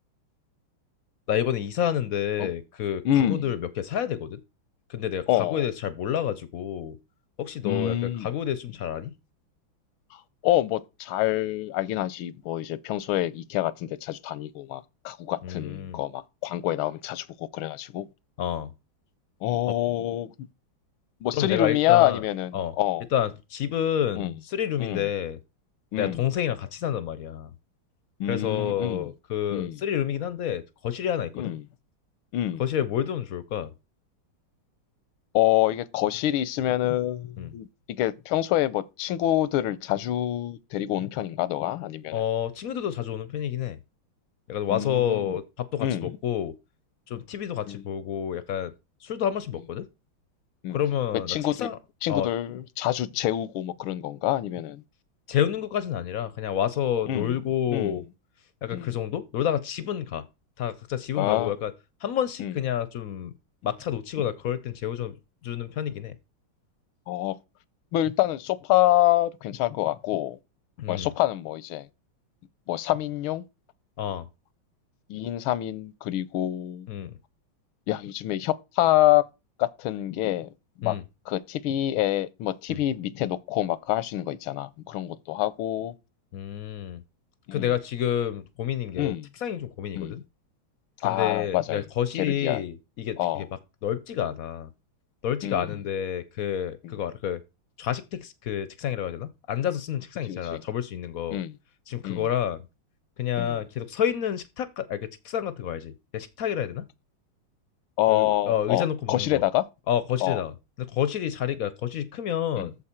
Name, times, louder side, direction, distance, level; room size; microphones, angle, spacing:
voice 1, 1.3-4.4 4.9-7.0 7.4-9.1 15.4-16.0 18.4-18.7 21.3-22.2 22.5-22.7 23.1-25.4 26.0-27.5 28.3-31.5 32.6-33.7 37.4-37.5 42.1-43.8 44.5-46.5 47.1-48.7 49.0-49.9 50.7-51.8 52.1-52.3 55.3-58.0 58.6-60.3 60.6-61.7 62.0-63.3 63.6-65.2 65.4-66.2 70.8-71.1 74.0-74.3 76.9-77.2 80.8-81.0 82.7-82.8 86.3-87.0 87.5-90.2 91.0-93.5 93.8-94.7 95.2-97.4 97.8-101.4 101.9-102.6 103.2-106.9 108.1-109.4 109.9-112.7, left 10 dB, 70° left, 0.8 m, -29 dB
voice 2, 3.0-3.5 5.3-5.6 7.6-8.3 10.1-18.1 19.4-20.3 21.2-23.0 24.1-24.3 24.8-25.0 25.9-26.2 28.2-29.1 29.5-29.7 31.4-31.6 32.3-32.6 35.3-37.7 38.0-42.2 44.7-45.3 45.8-46.1 47.7-47.8 50.6-50.8 51.3-51.7 52.0-54.8 57.1-57.3 57.7-58.0 58.7-58.9 61.2-61.5 62.4-62.5 67.1-67.4 67.9-70.4 70.9-71.9 72.7-73.4 75.1-76.9 77.9-79.2 79.6-80.5 80.8-80.9 81.3-85.9 87.5-87.7 89.0-89.3 89.9-90.1 91.0-91.8 92.2-92.6 93.2-93.4 95.4-95.7 100.3-100.6 101.3-101.5 102.0-102.2 103.4-103.6 108.0-109.6 110.2-110.4 112.6-112.7, left 14 dB, 90° left, 1.5 m, -26 dB
8.5 x 7.1 x 4.4 m
omnidirectional pair, 2.2 m